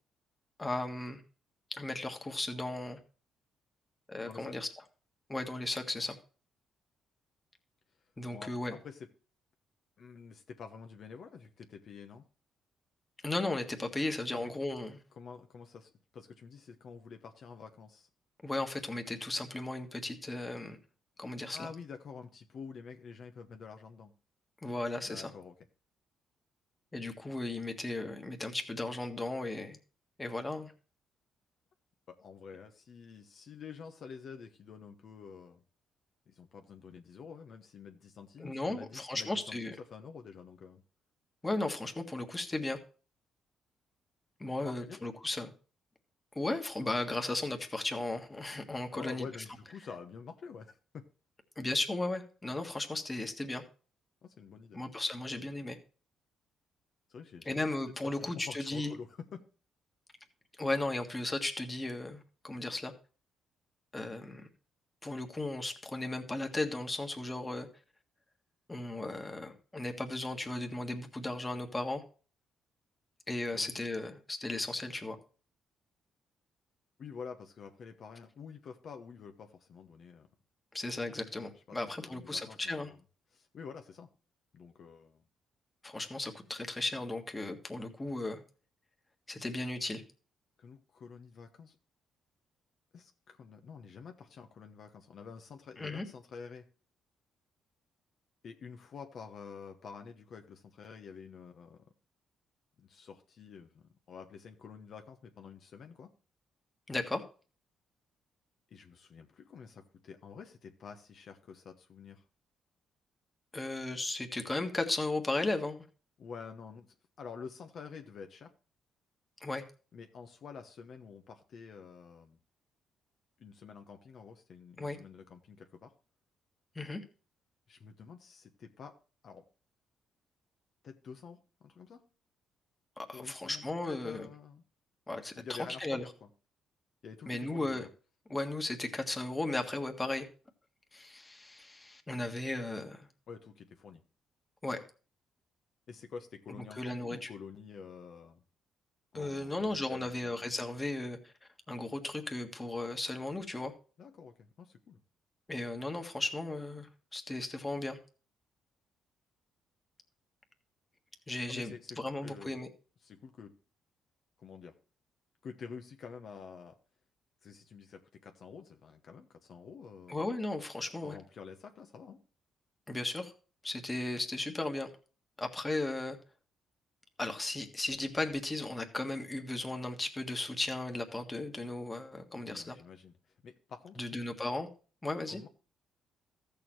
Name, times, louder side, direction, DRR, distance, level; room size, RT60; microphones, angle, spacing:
voice 1, 0.6-1.2 1.7-3.0 4.1-4.7 5.3-6.2 8.2-8.8 13.2-15.0 18.4-20.8 21.2-21.7 24.6-25.3 26.9-29.8 30.2-30.7 38.4-39.8 41.4-42.8 44.4-45.5 46.3-49.3 51.6-53.6 54.7-55.8 57.4-58.9 60.6-62.9 63.9-64.5 65.0-67.7 68.7-72.0 73.3-75.2 80.7-82.9 85.8-88.4 89.3-90.0 95.8-96.0 106.9-107.2 113.5-115.8 119.4-119.6 124.8-125.0 126.7-127.0 133.0-134.3 135.1-136.0 137.3-137.9 138.3-140.3 140.9-143.1 144.6-144.8 146.7-147.3 149.1-151.3 151.7-153.7 155.5-158.0 161.3-162.7 170.1-171.2 172.9-173.3 173.6-174.9 175.4-176.2 177.2-182.8 184.0-184.7 185.0-185.4, left 2 dB, 20° left, 5 dB, 1.6 m, -36 dB
voice 2, 4.1-4.6 8.3-9.1 10.0-12.2 14.3-14.5 15.2-15.9 16.1-18.1 21.2-24.1 25.0-25.7 32.1-35.6 36.3-40.8 44.6-45.0 48.5-48.6 48.9-51.0 54.2-54.8 57.1-59.4 73.5-73.7 77.0-80.3 81.5-83.0 83.3-84.1 84.5-85.2 90.6-91.7 92.9-96.6 98.4-101.9 102.8-106.1 108.7-112.2 116.2-116.9 117.2-118.5 119.9-122.4 123.4-125.9 127.7-129.4 130.8-132.0 133.1-134.6 135.4-136.3 137.0-137.9 143.3-144.0 145.9-148.4 149.1-150.5 154.0-155.0 161.5-162.6 163.0-163.5 164.4-164.8 165.4-166.8 167.4-170.3 171.0-172.2 182.5-183.2 183.4-184.1 185.3-185.5, left 6 dB, 60° left, 5 dB, 1.0 m, -49 dB
14.5 x 6.8 x 3.2 m, 0.37 s
cardioid pair, 90°, 0 cm